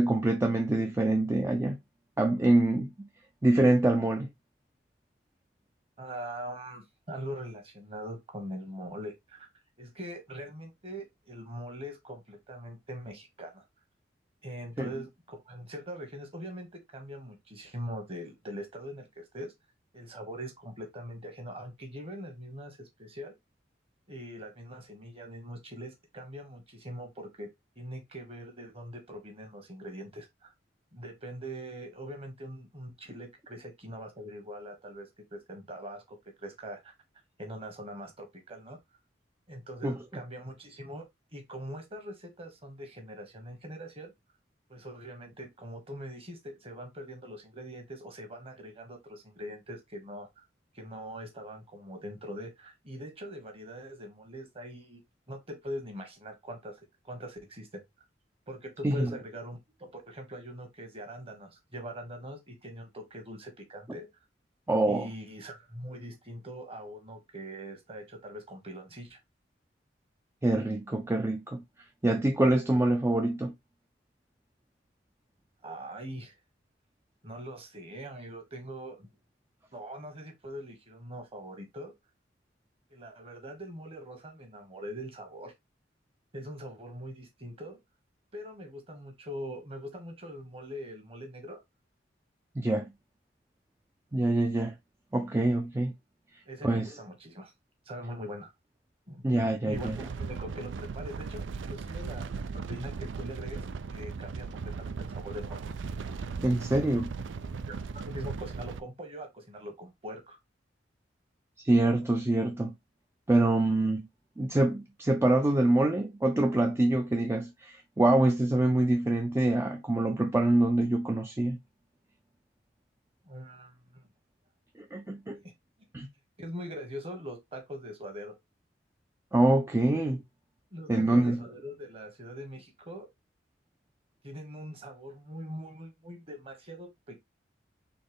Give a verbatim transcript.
completamente diferente allá, en, diferente al mole. Um, algo relacionado con el mole. Es que realmente el mole es completamente mexicano. Entonces, sí. Como en ciertas regiones, obviamente cambia muchísimo del, del estado en el que estés, el sabor es completamente ajeno, aunque lleven las mismas especias y las mismas semillas, mismos chiles, cambia muchísimo porque tiene que ver de dónde provienen los ingredientes. Depende, obviamente un, un chile que crece aquí no va a saber igual a tal vez que crezca en Tabasco, que crezca en una zona más tropical, ¿no? Entonces uh-huh. cambia muchísimo, y como estas recetas son de generación en generación, pues obviamente, como tú me dijiste, se van perdiendo los ingredientes o se van agregando otros ingredientes que no, que no estaban como dentro de... Y de hecho, de variedades de moles hay... No te puedes ni imaginar cuántas, cuántas existen. Porque tú sí. puedes agregar un... Por ejemplo, hay uno que es de arándanos. Lleva arándanos y tiene un toque dulce picante. Oh. Y es muy distinto a uno que está hecho tal vez con piloncillo. Qué rico, qué rico. ¿Y a ti cuál es tu mole favorito? Ay, no lo sé, amigo. Tengo... No, no sé si puedo elegir uno favorito. La verdad, del mole rosa me enamoré del sabor. Es un sabor muy distinto, pero me gusta mucho, me gusta mucho el mole, el mole negro. Ya. Ya, ya, ya. Ok, ok. Ese pues... me gusta muchísimo. Sabe muy, muy bueno. Ya, ya, ya. Con que lo prepares, de hecho, la proteína que tú le agregues le cambia completamente el sabor del mole. ¿En serio? Lo mismo cocinarlo con pollo a cocinarlo con puerco. Cierto, cierto. Pero um, se, separado del mole, otro platillo que digas, wow, este sabe muy diferente a como lo preparan donde yo conocía. Um, es muy gracioso los tacos de suadero. Ok. Los ¿En dónde? Los de la Ciudad de México tienen un sabor muy, muy, muy, muy demasiado pe-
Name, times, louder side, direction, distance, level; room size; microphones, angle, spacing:
voice 1, 0.0-1.8 2.2-3.1 3.4-4.3 14.8-14.9 39.8-40.0 58.8-59.2 64.7-65.1 70.4-71.6 72.0-73.5 92.6-92.9 94.1-94.7 95.1-95.9 96.6-96.9 99.2-100.0 106.4-107.1 111.6-112.7 113.3-114.1 114.4-121.6 124.9-125.4 125.9-126.1 129.3-130.2 130.9-131.4, right 2 dB, 15° right, 0.4 m, -25 dB
voice 2, 6.0-9.5 9.8-13.6 14.4-19.5 19.9-23.3 24.1-27.5 27.7-30.5 30.9-36.9 37.4-38.8 39.5-44.1 44.7-50.4 50.7-55.0 55.3-57.8 58.5-64.1 64.9-69.2 75.6-76.3 77.2-79.1 79.7-81.9 82.9-85.5 86.3-87.8 88.3-91.6 96.4-97.5 97.8-98.5 99.1-99.3 99.6-104.5 104.8-105.6 106.1-106.3 107.7-110.4 123.2-124.1 125.4-125.5 126.4-128.3 130.7-133.1 134.2-137.2, equal, 30° right, 1.4 m, -42 dB
sound 1, 99.7-108.8, right 5 dB, 80° right, 0.4 m, -38 dB
4.2 x 3.2 x 3.5 m
head